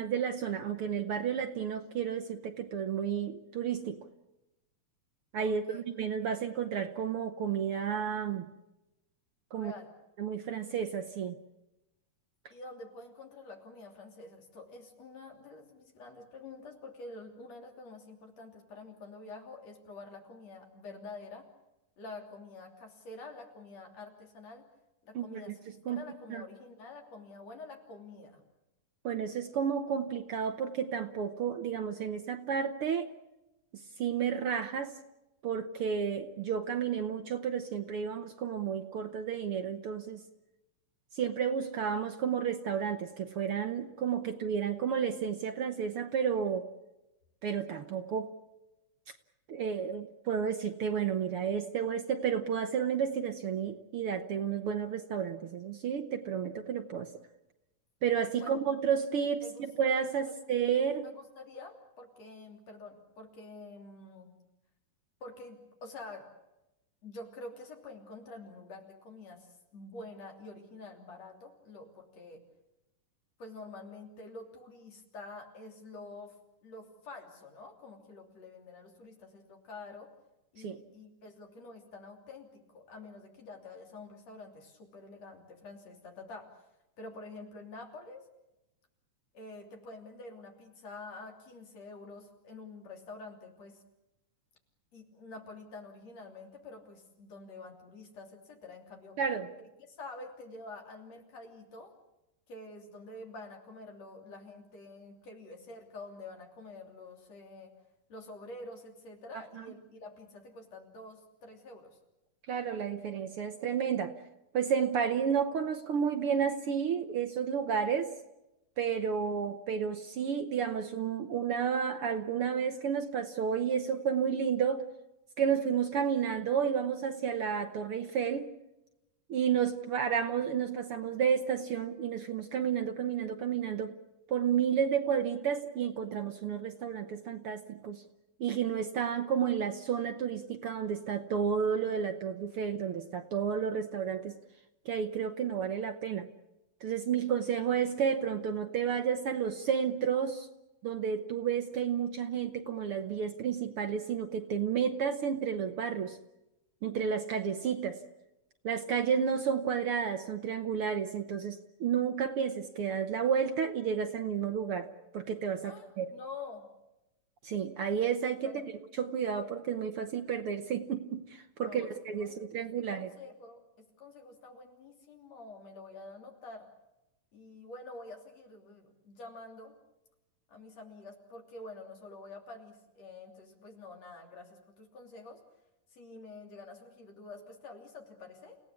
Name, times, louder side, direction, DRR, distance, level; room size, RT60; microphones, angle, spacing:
voice 1, 0.0-4.0 5.3-8.5 9.5-9.7 10.2-11.4 25.1-25.5 25.9-26.0 26.3-26.4 29.0-33.1 34.0-35.0 35.4-40.2 41.1-46.7 47.4-48.3 49.5-57.1 58.0-59.5 59.8-61.1 80.6-80.8 99.2-99.5 112.5-114.1 114.5-118.1 118.8-124.9 125.4-128.5 129.3-133.9 134.3-138.0 138.4-144.3 144.8-146.3 146.8-150.5 150.8-156.2 156.8-158.0 158.6-166.1 167.4-168.7 168.9-173.1, right 7 dB, 65° right, 7 dB, 1.4 m, -31 dB
voice 2, 5.4-5.8 9.5-9.9 12.5-21.5 22.0-24.7 25.0-25.6 25.9-28.4 58.4-58.5 59.4-59.7 61.0-64.3 65.2-66.3 67.0-72.4 73.4-76.3 76.6-80.1 80.5-86.5 87.0-88.2 89.3-93.8 94.9-99.2 99.6-101.9 102.5-107.7 108.1-112.0 165.6-166.7 168.4-168.7 171.6-171.9 172.2-172.4 172.9-173.6 174.0-176.7 177.3-179.7 180.5-185.4 185.9-188.6, left 2 dB, 55° left, 3 dB, 4.2 m, -48 dB
30.0 x 17.0 x 8.4 m, 0.93 s
omnidirectional pair, 3.7 m